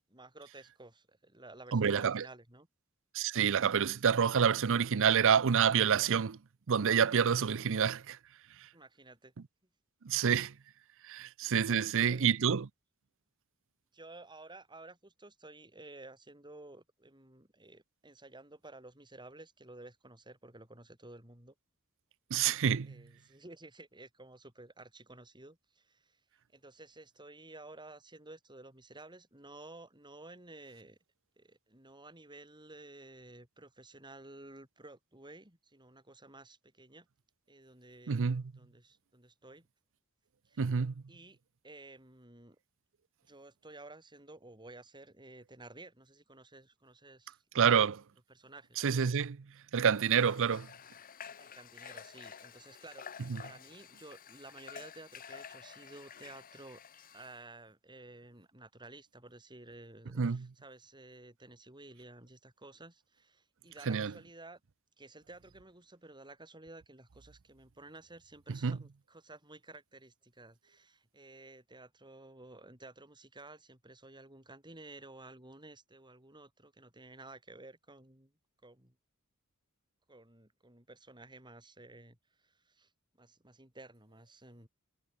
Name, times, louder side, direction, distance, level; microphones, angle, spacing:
voice 1, 0.1-2.7 8.7-9.3 11.7-12.3 13.9-21.5 22.8-26.2 26.5-31.0 31.4-37.1 37.5-38.3 38.6-39.7 40.4-40.6 41.1-41.4 41.6-42.6 43.2-47.8 48.3-48.9 51.4-53.1 53.4-56.8 57.1-64.6 65.0-78.3 78.6-79.0 80.1-82.9 83.2-84.7, right 2 dB, 20° right, 7.9 m, -53 dB
voice 2, 1.7-2.3 3.1-6.4 6.7-8.2 10.0-10.5 11.0-12.7 22.3-23.0 38.1-38.4 40.6-40.9 47.5-48.0 48.8-49.4 49.7-50.7 53.3-53.4 60.2-60.5 63.9-64.1 68.5-68.8, right 7 dB, 65° right, 0.6 m, -28 dB
Water / Water tap faucet, 49.9-57.4, left 7 dB, 40° left, 0.9 m, -51 dB
head